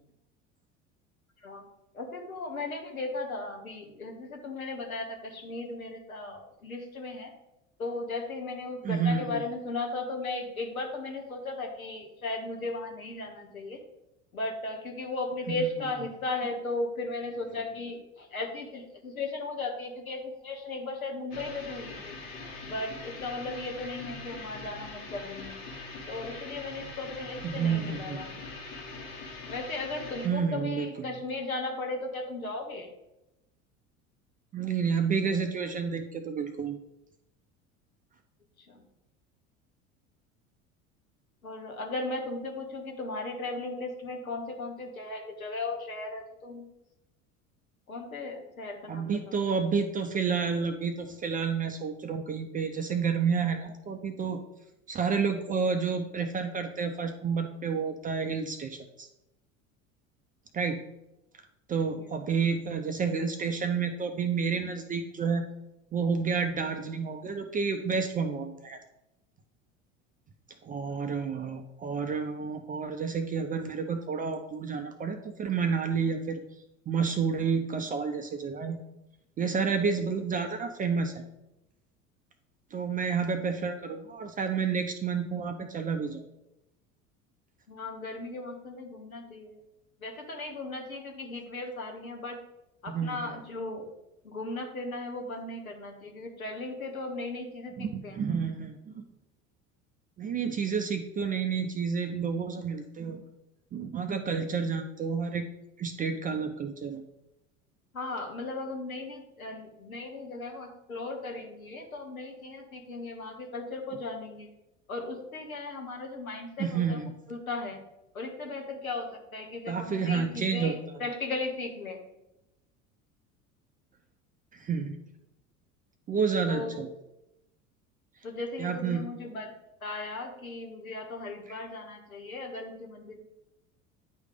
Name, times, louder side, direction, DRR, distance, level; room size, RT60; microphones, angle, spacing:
voice 1, 1.9-7.3 7.8-13.8 14.3-22.1 22.6-25.6 26.1-28.3 29.5-32.9 38.7-38.8 41.4-46.7 47.9-49.6 61.9-62.1 87.7-89.6 90.0-92.4 92.8-93.9 94.2-98.2 107.9-114.5 114.9-117.0 117.3-117.8 118.1-122.0 126.5-126.9 128.2-129.5 129.8-133.5, left 2 dB, 80° left, 2 dB, 1.3 m, -36 dB
voice 2, 8.8-9.4 15.6-15.7 27.4-28.2 30.2-30.9 34.5-36.8 48.9-54.4 54.9-59.1 60.5-60.8 61.7-65.5 65.9-68.8 70.6-76.4 76.9-78.8 79.4-81.2 82.7-86.2 92.9-93.1 97.8-99.0 100.2-103.2 103.7-105.4 105.8-107.0 116.6-117.1 119.7-120.7 124.6-125.0 126.1-126.9 128.6-129.1 131.5-131.6, right 5 dB, 20° right, 6 dB, 0.5 m, -30 dB
sound 1, 21.3-30.3, left 3 dB, 65° left, 1.8 m, -42 dB
9.6 x 3.2 x 5.0 m, 0.91 s
figure-of-eight pair, 70°, 41 cm